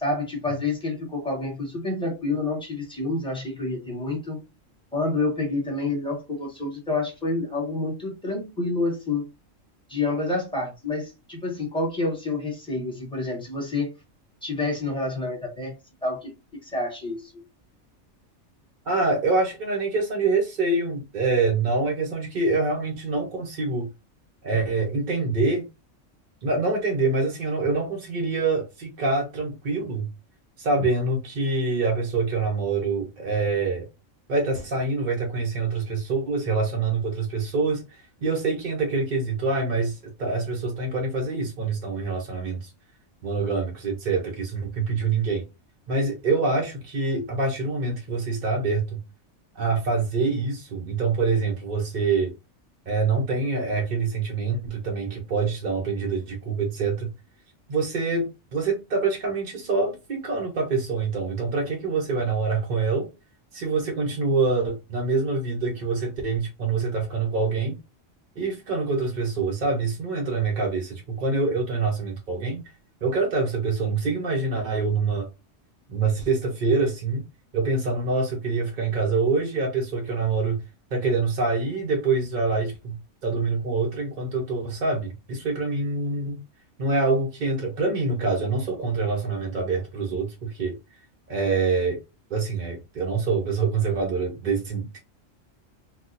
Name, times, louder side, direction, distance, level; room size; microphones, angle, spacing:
voice 1, 0.0-4.4 4.9-9.3 9.9-13.9 14.4-15.7 16.0-16.3 16.6-17.3, left 2 dB, 5° left, 1.1 m, -28 dB
voice 2, 18.9-23.9 24.4-25.7 26.4-30.1 30.6-33.9 34.3-42.7 43.2-45.4 45.9-49.0 49.6-52.3 52.9-57.1 57.7-63.1 63.5-67.8 68.4-72.6 73.0-75.3 75.9-77.2 77.5-80.6 80.9-86.4 86.8-90.8 91.3-92.0 92.3-95.0, right 3 dB, 45° right, 0.7 m, -25 dB
4.0 x 2.3 x 2.5 m
omnidirectional pair, 1.3 m